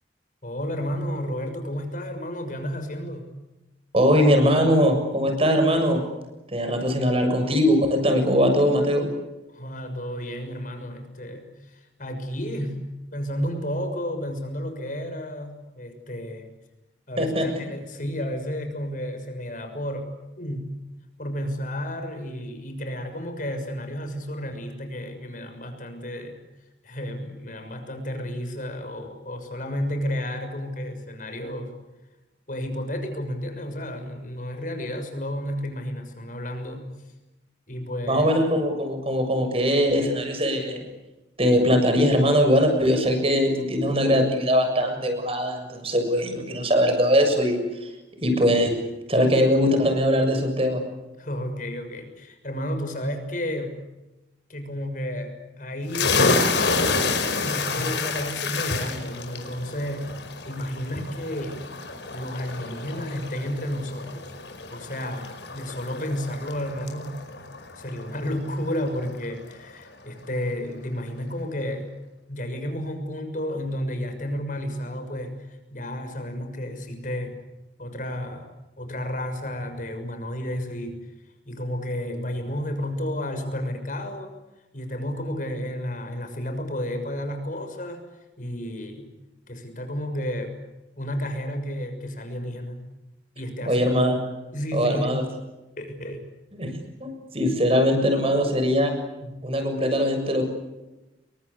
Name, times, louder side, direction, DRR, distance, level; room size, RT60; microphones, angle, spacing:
voice 1, 0.4-3.3 9.5-16.5 17.1-20.1 20.4-20.8 21.2-26.4 26.8-31.7 32.5-36.9 37.7-38.3 45.0-45.1 51.2-53.8 54.5-56.2 57.4-60.2 60.4-61.6 62.1-64.3 64.7-67.1 67.8-71.9 72.3-77.4 77.8-78.5 78.8-81.0 81.4-84.3 84.7-88.0 88.4-89.1 89.5-90.5 91.0-92.9 93.3-94.0 94.5-95.3 95.8-96.2 99.2-99.4, equal, 50° left, 6 dB, 6.4 m, -32 dB
voice 2, 3.9-6.0 6.5-9.1 17.2-17.5 38.1-40.9 41.4-47.9 48.2-48.7 49.1-50.8 93.7-94.2 94.7-95.2 96.5-96.7 97.0-98.9 99.4-100.4, equal, 35° right, 6 dB, 7.0 m, -21 dB
sound 1, 55.9-69.3, left 3 dB, 90° left, 5.1 m, -29 dB
29.5 x 23.5 x 8.4 m, 1.0 s
head